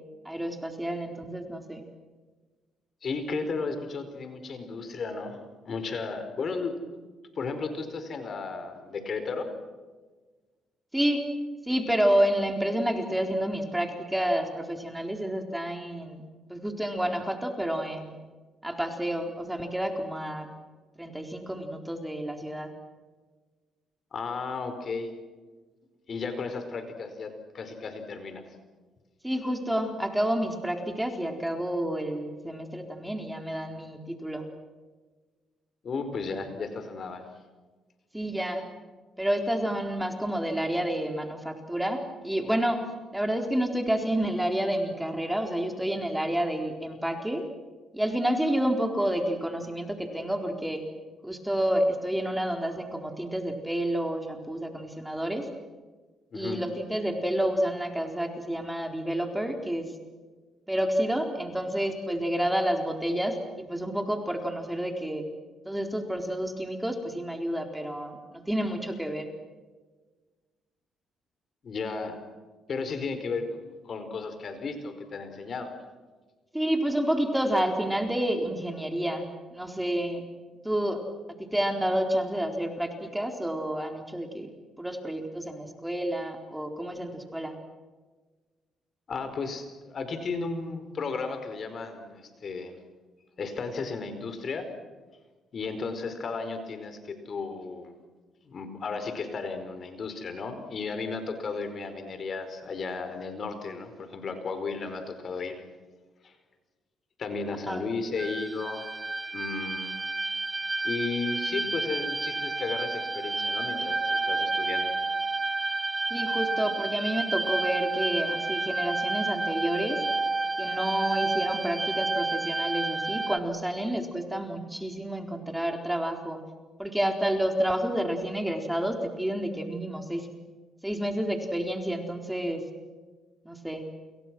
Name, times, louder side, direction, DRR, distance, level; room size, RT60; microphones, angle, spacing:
voice 1, 0.2-1.8 10.9-11.3 11.6-16.2 16.5-18.2 18.6-20.5 21.0-22.7 29.2-34.5 38.1-38.7 39.2-42.8 43.1-47.4 47.9-50.8 51.2-55.5 56.3-59.9 60.7-65.2 65.6-69.3 76.5-80.2 80.6-81.0 81.4-84.5 84.8-87.5 107.7-107.8 116.1-120.0 120.6-126.4 126.8-130.3 130.8-132.6 133.4-133.8, right 1 dB, 5° right, 4 dB, 4.1 m, -29 dB
voice 2, 3.0-7.0 7.4-9.5 24.1-25.1 26.1-28.4 35.8-37.2 56.3-56.6 71.6-72.2 72.7-75.7 89.1-92.8 93.4-94.7 95.5-97.9 98.4-105.6 106.2-106.3 107.2-108.9 109.3-110.0 110.8-114.9, left 4 dB, 50° left, 8 dB, 4.8 m, -34 dB
sound 1, 108.2-123.4, right 3 dB, 20° right, 1.6 m, -30 dB
29.5 x 28.0 x 6.3 m, 1.4 s
cardioid pair, 90°, 0 cm